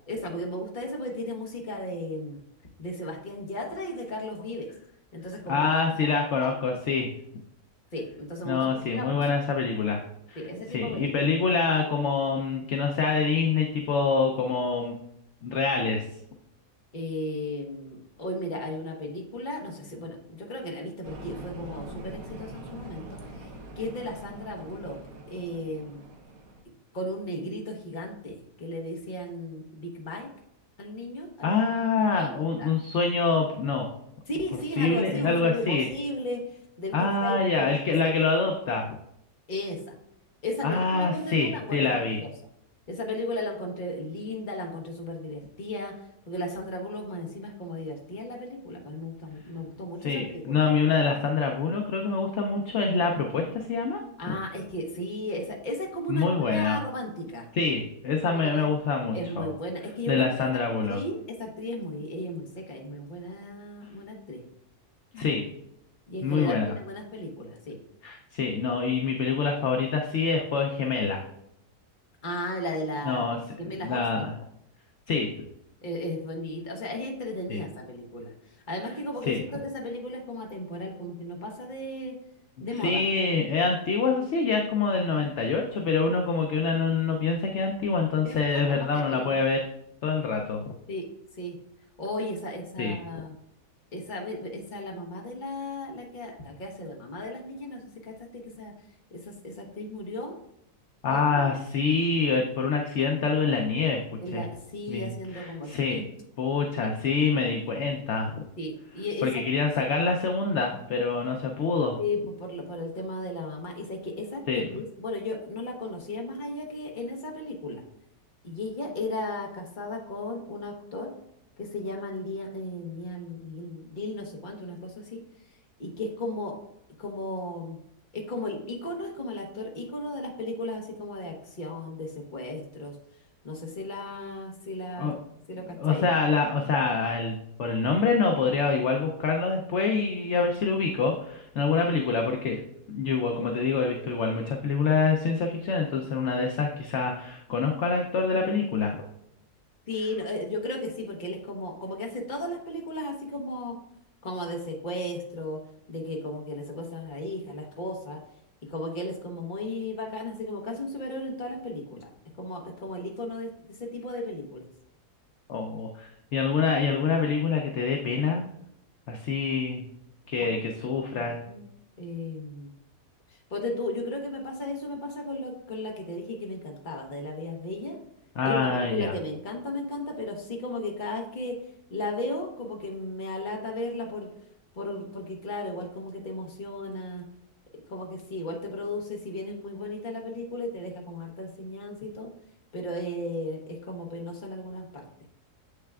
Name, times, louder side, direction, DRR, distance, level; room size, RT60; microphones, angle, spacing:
voice 1, 0.1-2.4 2.8-4.7 5.1-5.7 6.0-6.6 7.9-9.2 10.3-11.1 16.9-25.0 25.3-26.0 26.9-30.3 30.8-31.5 32.2-32.7 34.3-37.8 38.0-38.1 39.5-40.0 40.4-41.9 42.2-42.3 42.9-45.9 46.3-50.6 54.2-57.5 58.3-58.7 59.1-60.4 60.8-64.4 66.1-67.8 72.2-74.3 75.8-82.2 82.6-83.0 88.2-89.3 90.9-91.0 91.4-91.6 92.0-93.3 93.9-98.7 99.1-100.4 101.1-101.4 104.2-106.1 106.8-106.9 108.6-109.4 112.0-117.8 118.4-121.1 121.6-125.2 125.5-126.5 127.0-127.8 128.1-133.0 133.4-135.1 135.5-136.2 149.9-153.7 154.2-155.6 155.9-158.2 158.7-162.1 162.4-163.5 163.8-164.7 170.4-170.5 171.1-171.7 172.0-172.7 173.3-178.0 178.4-181.6 181.9-184.3 184.7-187.2 187.9-192.3 192.7-195.0, left 1 dB, 35° left, 0 dB, 1.1 m, -35 dB
voice 2, 5.5-7.1 8.4-10.0 10.3-14.9 15.4-16.1 31.4-33.9 34.8-35.9 36.9-38.9 40.6-42.2 50.0-54.0 56.1-56.8 57.5-59.5 60.1-61.0 65.1-65.5 66.2-66.7 68.0-71.2 73.1-73.4 73.8-74.3 75.1-75.3 77.5-77.6 79.3-79.4 82.7-89.6 90.0-90.6 92.8-93.0 101.0-104.4 104.9-106.0 106.4-108.3 109.2-112.0 114.5-114.6 135.0-135.2 135.8-142.6 142.9-149.0 165.5-168.4 169.1-169.9 170.3-171.4 178.4-179.1, left 4 dB, 60° left, 2 dB, 0.8 m, -26 dB
sound 1, 21.0-26.6, right 2 dB, 65° right, 1.3 m, -43 dB
7.4 x 6.5 x 2.3 m, 0.78 s
omnidirectional pair, 1.7 m